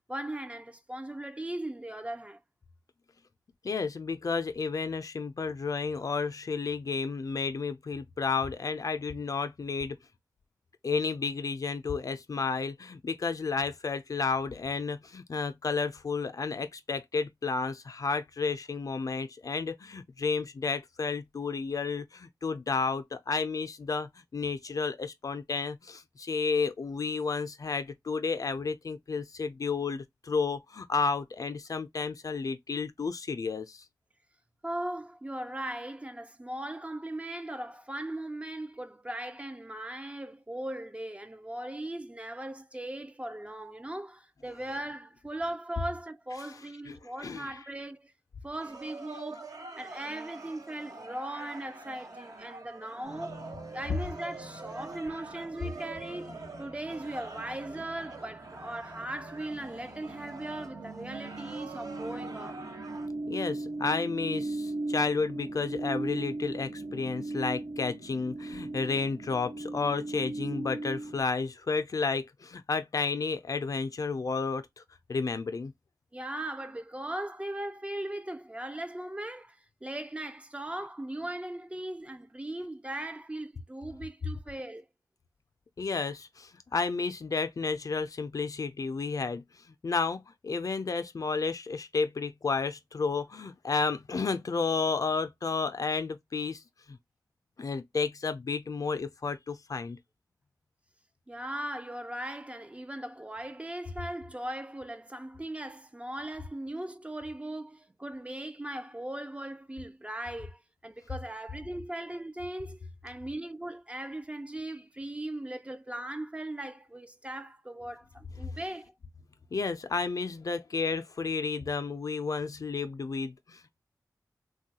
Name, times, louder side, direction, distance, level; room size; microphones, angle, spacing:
voice 1, 0.1-2.4 34.6-48.1 48.4-53.4 53.7-56.3 56.6-62.6 76.1-84.9 101.3-118.9, right 1 dB, 15° right, 0.4 m, -38 dB
voice 2, 3.6-10.0 10.8-33.8 46.9-47.5 63.3-74.7 75.1-75.7 85.8-89.4 89.8-96.6 96.9-97.0 97.6-100.0 119.5-123.8, left 4 dB, 55° left, 0.4 m, -32 dB
sound 1, 48.6-63.1, right 3 dB, 60° right, 0.6 m, -46 dB
sound 2, 53.0-71.2, right 2 dB, 80° right, 1.0 m, -39 dB
3.1 x 2.3 x 2.7 m
wide cardioid pair, 80°, 7 cm